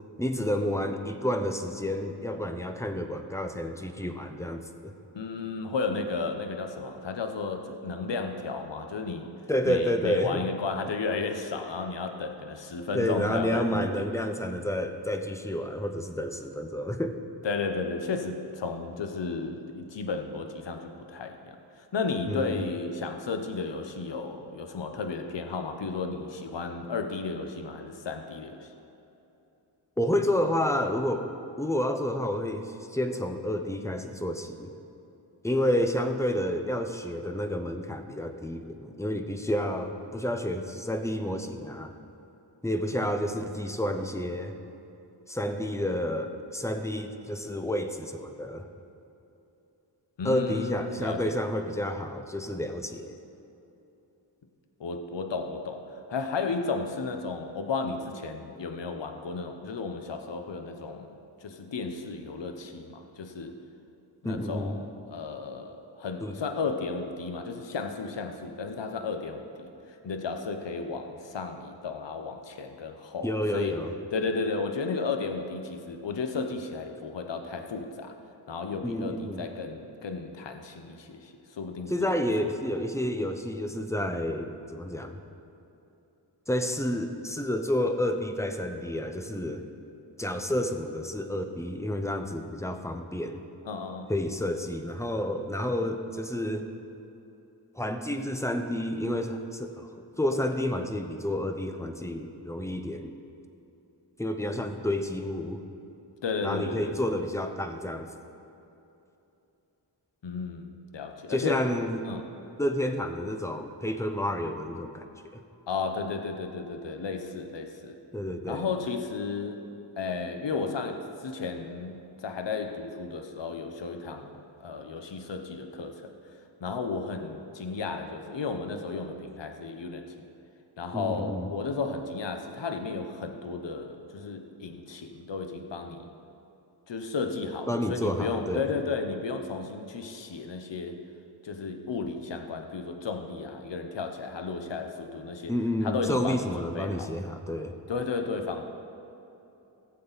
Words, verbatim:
你只能玩一段的时间，要不然你要看个广告才能继续玩这样子。嗯，会有那个那个叫什么？它叫做能量条嘛，就是你对对对对，每玩一个关它就越来越少，然后你要等可能十分钟，对，然后你要买能量才能再再继续玩，或者是等十分钟。对对对对，确实从就是基本逻辑上就不太一样。那你对想设计的游戏有有什么特别的偏好吗？比如说你喜欢二 D 的游戏吗？还是三 D 的游戏？我会做的话，如果如果我要做的话，我会先从二 D 开始做起。因为相对的要学的那个门槛比较低一点，因为你必须要不需要学 三 D 模型啊，你也不需要就是计算一些 三 D 的 三 D 就是位置什么的，嗯、二 D 相相对上会比较好，就是了解。我我懂我懂，还还有一种是那种我不知道你之前有没有玩过那种，就是我们小时候会有那种就是电视游乐器嘛，就是那种。嗯呃，很算 二点五 D 嘛，就是像素像素，但是它算 二点五 D， 你的角色可以往上移动，然后往前跟后，有有有，对对对对，我觉得那个 二点五 D 其实，我觉得设计起来也不会到太复杂，然后又比 二 D 再更更弹性一些些，说不定。现在也是有一些游戏就是在怎么讲，在试试着做 二 D 再 三 D 啊，就是角色什么的是 二 D， 因为这样子比较方便。可以设计，然后然后就是环境是 三 D， 因为做 三 D 环境比做 二 D 环境容易一点，因为比较像堆积物，对，然后你可以做的比较大这样子。嗯，了解。就像任天堂的那种 Paper Mario 的那种感觉。哦，对对对对对对对，类似类似。对对对。然后其实，诶，因为我上之前。在还在读书的时候，有修一堂呃游戏设计的课程，然后我很惊讶的就是，因为我们那时候用的平台是 Unity， 然后我那时候很惊讶的是，它里面有很多的，就是引擎都已经帮你就是设计好了，所以你不用对对对，你不用重新去写那些就是物理相关，比如说重力啊，一个人跳起来他落下来的速度那些，嗯嗯，它都已经帮你准备好，帮你写好，对对对对，仿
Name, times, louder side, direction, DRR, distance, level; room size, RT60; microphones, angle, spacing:
voice 1, 0.2-4.9 9.5-10.4 12.9-17.2 22.3-22.6 30.0-31.3 31.6-34.7 35.4-41.9 42.6-44.6 45.3-48.7 50.2-53.1 64.2-64.8 66.2-66.4 73.2-73.9 78.8-79.4 81.9-85.2 86.5-89.7 90.2-93.4 94.1-96.7 97.8-99.9 100.2-103.1 104.2-105.6 106.4-108.1 111.3-112.1 112.6-115.0 115.3-115.4 118.1-118.6 130.9-131.5 137.7-138.7 145.5-147.7, left 1 dB, 5° left, 6 dB, 0.8 m, -30 dB
voice 2, 5.1-9.3 9.6-14.0 17.4-28.7 43.0-43.1 50.2-51.4 54.8-61.1 61.4-63.5 64.2-69.7 70.0-73.8 74.1-78.1 78.5-81.9 82.4-82.5 93.6-94.1 106.2-107.0 110.2-111.6 112.0-112.2 115.7-118.0 118.5-119.6 120.0-126.1 126.6-130.1 130.8-136.1 136.9-141.0 141.4-145.5 145.8-147.2 147.9-148.7, left 4 dB, 65° left, 6 dB, 0.9 m, -33 dB
17.5 x 7.6 x 4.1 m, 2.9 s
wide cardioid pair, 70°, 46 cm